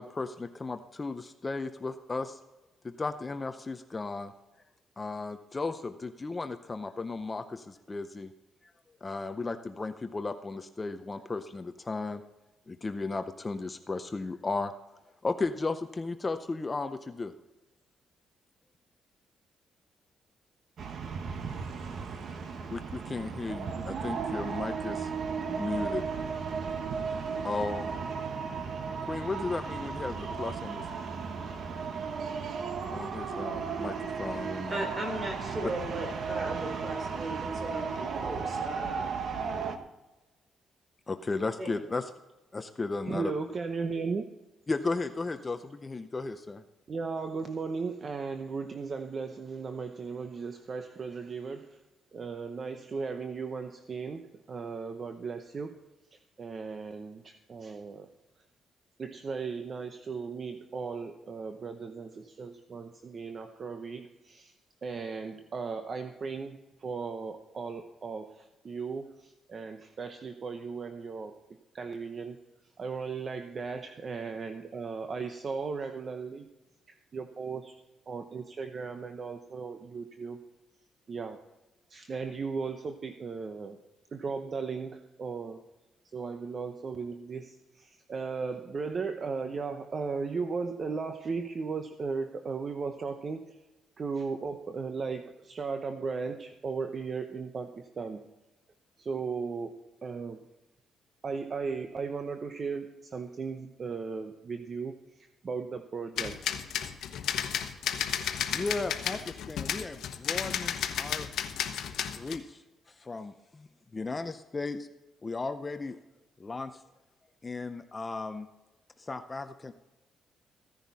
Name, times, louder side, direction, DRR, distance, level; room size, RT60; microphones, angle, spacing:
voice 1, 0.0-2.4 2.8-4.3 5.0-8.3 9.0-12.2 12.7-14.7 15.2-17.3 22.7-25.1 25.6-26.4 27.4-27.9 29.0-30.9 32.9-34.8 41.1-42.1 42.5-43.3 44.7-46.6 108.5-111.3 112.2-113.7 113.9-114.9 115.2-116.0 116.4-116.8 117.4-118.5 119.0-119.7, left 3 dB, 25° left, 9 dB, 0.6 m, -35 dB
sound 1, 20.8-39.8, right 5 dB, 60° right, 1.3 m, -35 dB
voice 2, 34.7-39.1 41.6-41.8, right 1 dB, 25° right, 4 dB, 3.5 m, -37 dB
voice 3, 43.1-44.3 46.9-51.8 52.1-55.8 56.1-58.1 59.0-64.5 64.8-72.4 72.8-76.5 76.9-77.8 78.1-80.4 81.1-81.4 81.9-83.8 84.1-85.6 86.1-93.6 94.0-98.3 99.0-100.5 101.2-106.5, right 5 dB, 40° right, 7 dB, 0.8 m, -36 dB
sound 2, 106.2-112.4, left 9 dB, 80° left, 1.1 m, -32 dB
15.5 x 10.0 x 4.1 m, 1.0 s
cardioid pair, 110°, 0 cm